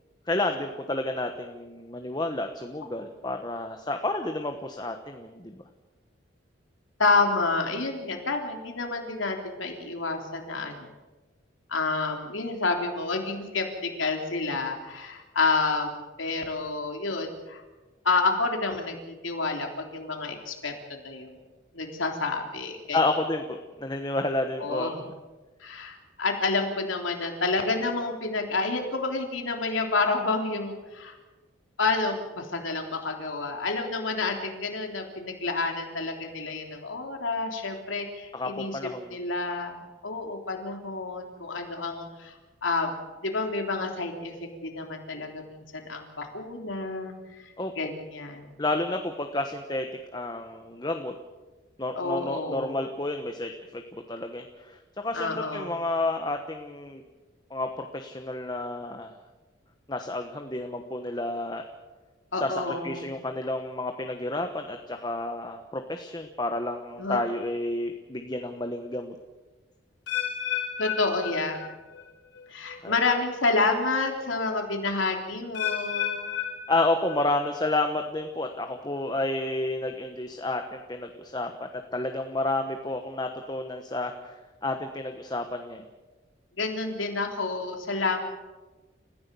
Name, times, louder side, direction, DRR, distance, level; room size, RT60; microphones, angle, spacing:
voice 1, 0.3-5.6 22.9-24.9 38.3-39.2 47.6-47.7 48.6-51.1 51.8-57.0 57.5-59.1 59.9-61.6 62.3-69.1 72.8-73.0 76.7-84.4 84.6-85.9, left 2 dB, 20° left, 5 dB, 1.2 m, -30 dB
voice 2, 7.0-10.9 11.7-17.6 18.1-21.4 21.7-23.0 24.6-25.0 25.6-31.2 31.8-38.7 39.1-42.9 43.2-44.3 44.6-47.1 47.8-48.5 51.9-52.8 55.1-55.7 62.3-63.1 67.0-67.2 70.8-71.7 72.5-76.3 86.6-88.2, left 3 dB, 85° left, 3 dB, 3.6 m, -29 dB
sound 1, 70.1-72.1 72.3-72.8 73.4-73.5 75.5-77.5 77.8-78.3 78.9-79.0, left 9 dB, 70° left, 5.2 m, -33 dB
29.5 x 15.5 x 7.0 m, 1.2 s
head